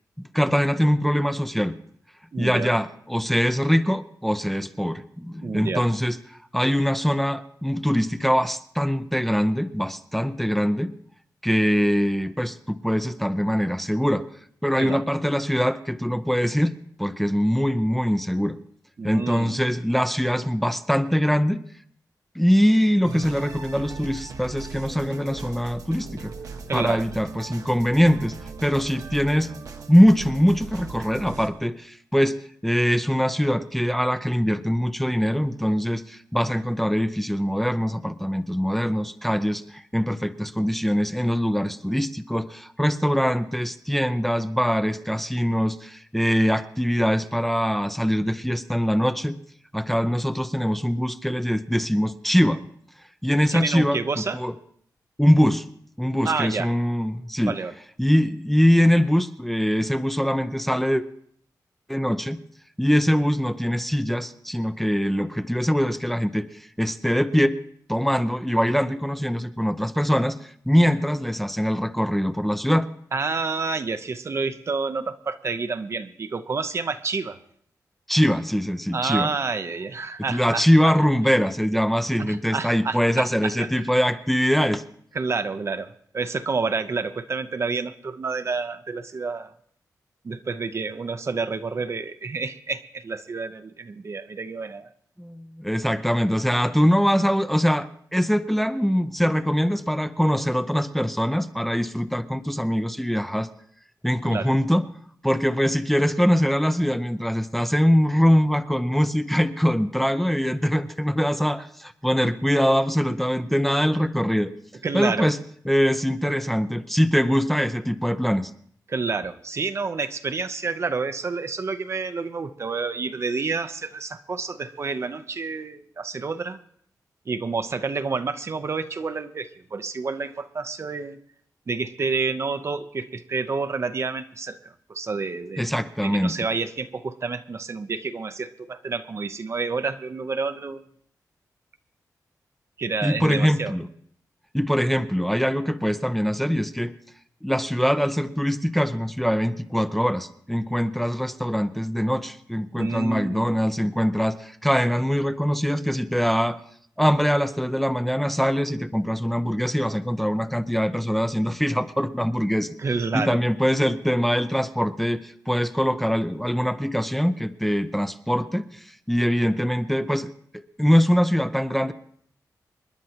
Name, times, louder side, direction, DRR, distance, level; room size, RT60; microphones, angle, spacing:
voice 1, 0.2-1.8 2.4-10.9 11.4-14.3 14.6-18.6 19.0-21.6 22.4-26.3 26.7-28.3 28.6-29.5 29.9-32.4 32.6-49.4 49.7-52.6 53.2-54.5 55.2-55.6 56.0-57.6 58.0-61.0 61.9-62.4 62.8-66.5 66.8-67.5 67.9-72.9 78.1-79.3 80.3-84.8 95.2-103.5 104.0-104.8 105.2-114.5 114.9-115.4 115.7-118.5 135.6-136.3 143.0-143.9 144.5-146.9 147.4-156.6 157.0-162.7 163.1-170.3 170.8-171.9, equal, 5° left, 9 dB, 0.5 m, -23 dB
voice 2, 2.3-2.8 5.4-5.9 14.8-15.0 19.0-19.6 26.7-27.1 53.5-54.4 56.2-56.7 57.4-57.7 73.1-77.4 78.9-80.9 82.2-83.8 85.1-89.5 90.2-94.9 104.2-104.5 114.8-115.3 116.3-116.4 118.9-126.6 127.3-131.2 131.7-135.7 136.0-140.8 142.8-143.8 152.7-153.6 162.8-163.4, right 4 dB, 45° right, 10 dB, 0.7 m, -29 dB
sound 1, 23.0-31.5, right 4 dB, 60° right, 1.0 m, -39 dB
28.0 x 10.5 x 2.9 m, 0.63 s
wide cardioid pair, 120°, 7 cm